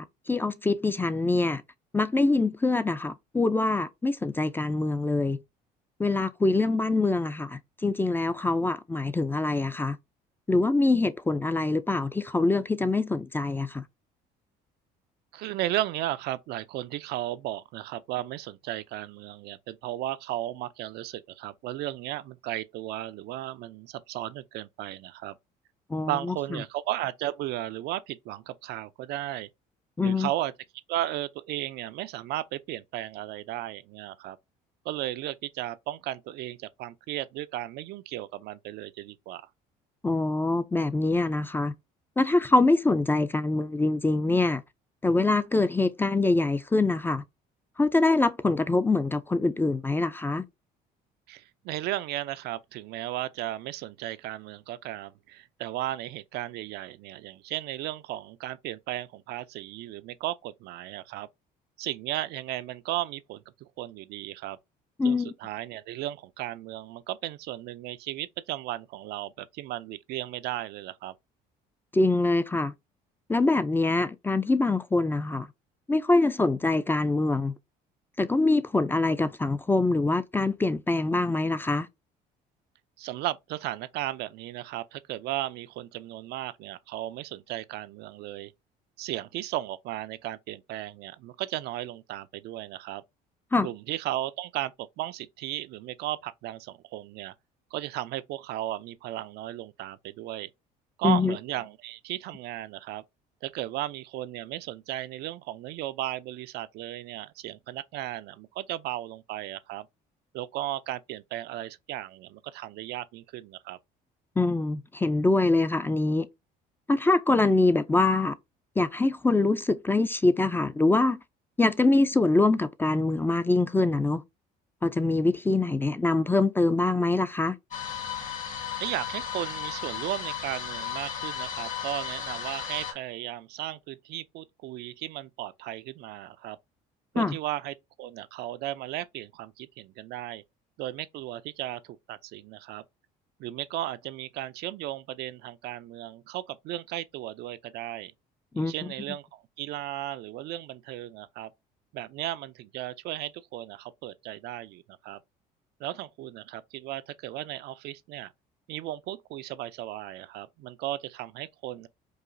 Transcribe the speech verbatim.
ที่ออฟฟิศดิฉันเนี่ยมักได้ยินเพื่อนอะค่ะพูดว่าไม่สนใจการเมืองเลยเวลาคุยเรื่องบ้านเมืองอะค่ะจริงๆแล้วเขาอะหมายถึงอะไรอะคะหรือว่ามีเหตุผลอะไรหรือเปล่าที่เขาเลือกที่จะไม่สนใจอะค่ะคือในเรื่องเนี้ยอะครับหลายคนที่เขาบอกนะครับว่าไม่สนใจการเมืองเนี่ยเป็นเพราะว่าเขามักจะรู้สึกอะครับว่าเรื่องเนี้ยมันไกลตัวหรือว่ามันซับซ้อนจนเกินไปนะครับอ๋อบางคนเนี่ยเขาค่ะก็อาจจะเบื่อหรือว่าผิดหวังกับข่าวก็ได้หรือเขาอืมอาจจะคิดว่าเออตัวเองเนี่ยไม่สามารถไปเปลี่ยนแปลงอะไรได้อย่างเงี้ยครับก็เลยเลือกที่จะป้องกันตัวเองจากความเครียดด้วยการไม่ยุ่งเกี่ยวกับมันไปเลยจะดีกว่า อ๋อแบบนี้อะนะคะแล้วถ้าเขาไม่สนใจการเมืองจริงๆเนี่ยแต่เวลาเกิดเหตุการณ์ใหญ่ๆขึ้นน่ะค่ะเขาจะได้รับผลกระทบเหมือนกับคนอื่นๆไหมล่ะคะในเรื่องเนี้ยนะครับถึงแม้ว่าจะไม่สนใจการเมืองก็ตามแต่ว่าในเหตุการณ์ใหญ่ๆเนี่ยอย่างเช่นในเรื่องของการเปลี่ยนแปลงของภาษีหรือไม่ก็กฎหมายอะครับสิ่งเนี้ยยังไงมันก็มีผลกับทุกคนอยู่ดีครับอืม ซึ่งสุดท้ายเนี่ยในเรื่องของการเมืองมันก็เป็นส่วนหนึ่งในชีวิตประจำวันของเราแบบที่มันหลีกเลี่ยงไม่ได้เลยล่ะครับ จริงเลยค่ะแล้วแบบเนี้ยการที่บางคนน่ะค่ะไม่ค่อยจะสนใจการเมืองแต่ก็มีผลอะไรกับสังคมหรือว่าการเปลี่ยนแปลงบ้างไหมล่ะคะสำหรับสถานการณ์แบบนี้นะครับถ้าเกิดว่ามีคนจำนวนมากเนี่ยเขาไม่สนใจการเมืองเลยเสียงที่ส่งออกมาในการเปลี่ยนแปลงเนี่ยมันก็จะน้อยลงตามไปด้วยนะครับค่ะกลุ่มที่เขาต้องการปกป้องสิทธิหรือไม่ก็ผลักดันสังคมเนี่ยก็จะทำให้พวกเขาอ่ะมีพลังน้อยลงตามไปด้วยก็อือฮึเหมือนอย่างในที่ทำงานนะครับถ้าเกิดว่ามีคนเนี่ยไม่สนใจในเรื่องของนโยบายบริษัทเลยเนี่ยเสียงพนักงานอ่ะมันก็จะเบาลงไปอะครับ แล้วก็การเปลี่ยนแปลงอะไรสักอย่างเนี่ยมันก็ทำได้ยากยิ่งขึ้นนะครับ อืมเห็นด้วยเลยค่ะอันนี้แล้วถ้ากรณีแบบว่าอยากให้คนรู้สึกใกล้ชิดอะค่ะหรือว่าอยากจะมีส่วนร่วมกับการเมืองมากยิ่งขึ้นอะเนาะพอจะมีวิธีไหนแนะนำเพิ่มเติมบ้างไหมล่ะคะถ้าอยากให้คนมีส่วนร่วมในการเมืองมากขึ้นนะครับก็แนะนำว่าให้พยายามสร้างพื้นที่พูดคุยที่มันปลอดภัยขึ้นมาครับเพื่อค่ะที่ว่าให้ทุกคนน่ะเขาได้มาแลกเปลี่ยนความคิดเห็นกันได้โดยไม่กลัวที่จะถูกตัดสินนะครับหรือไม่ก็อาจจะมีการเชื่อมโยงประเด็นทางการเมืองเข้ากับเรื่องใกล้ตัวด้วยก็ได้ออืย่างเช่นในเรื่องม ของกีฬาหรือว่าเรื่องบันเทิงนะครับแบบเนี้ยมันถึงจะช่วยให้ทุกคนน่ะเขาเปิดใจได้อยู่นะครับ แล้วทางคุณนะครับคิดว่าถ้าเกิดว่าในออฟฟิศเนี่ยมีวงพูดคุยสบายๆอะครับมันก็จะทำให้คน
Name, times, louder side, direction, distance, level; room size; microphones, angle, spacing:
voice 1, 0.0-1.6 1.9-5.4 6.0-10.0 10.5-13.8 25.9-26.1 30.0-30.3 40.0-41.7 42.2-44.6 45.0-47.2 47.8-50.4 65.0-65.3 71.9-72.7 73.3-75.5 75.9-77.5 78.2-81.9 93.5-93.7 101.0-101.3 114.4-116.3 116.9-118.3 118.8-121.2 121.6-124.2 124.8-127.5 137.2-137.4 148.6-148.7, left 2 dB, 10° left, 0.3 m, -24 dB
voice 2, 15.3-25.3 26.0-29.5 30.0-30.5 30.9-34.4 34.9-39.5 51.3-61.3 61.8-64.6 65.0-71.1 83.0-88.5 89.0-93.0 93.6-97.3 97.7-100.5 101.0-103.0 103.4-109.9 110.3-113.8 128.8-136.6 137.1-140.4 140.8-142.8 143.4-148.1 148.5-151.5 151.9-155.2 155.8-158.3 158.7-161.9, right 15 dB, 70° right, 0.4 m, -35 dB
sound 1, 127.7-132.9, left 8 dB, 45° left, 1.4 m, -35 dB
4.8 x 2.4 x 2.5 m
cardioid pair, 105°, 17 cm